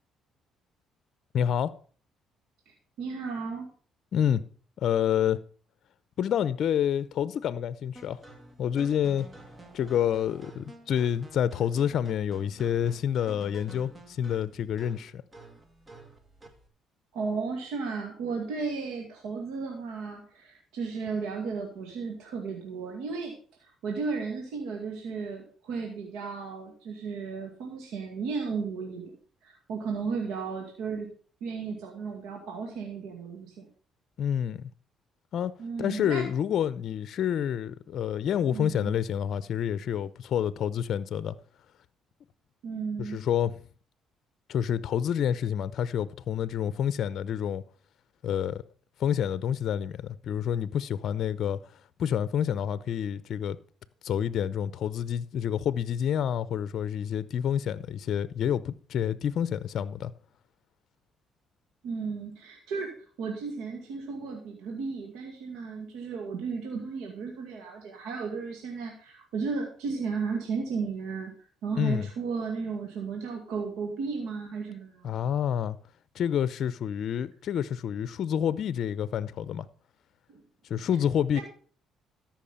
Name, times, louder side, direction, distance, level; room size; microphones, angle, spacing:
voice 1, 1.3-1.7 4.1-4.4 4.8-5.4 6.2-8.2 8.6-9.3 9.7-15.2 34.2-34.7 35.3-35.5 35.8-41.4 43.0-43.6 44.5-47.6 48.2-48.6 49.0-51.6 52.0-53.6 54.0-60.1 71.8-72.1 75.0-75.8 76.1-79.7 80.7-81.4, left 9 dB, 65° left, 0.6 m, -28 dB
voice 2, 3.0-3.7 17.1-23.3 23.6-29.1 29.4-31.1 31.4-33.7 35.6-36.2 38.5-39.0 42.6-43.2 61.8-62.9 63.2-71.3 71.6-75.2 81.4-81.5, right 5 dB, 85° right, 2.1 m, -34 dB
sound 1, 8.0-16.7, right 2 dB, 25° right, 2.1 m, -50 dB
13.5 x 5.8 x 5.5 m
cardioid pair, 80°, 0 cm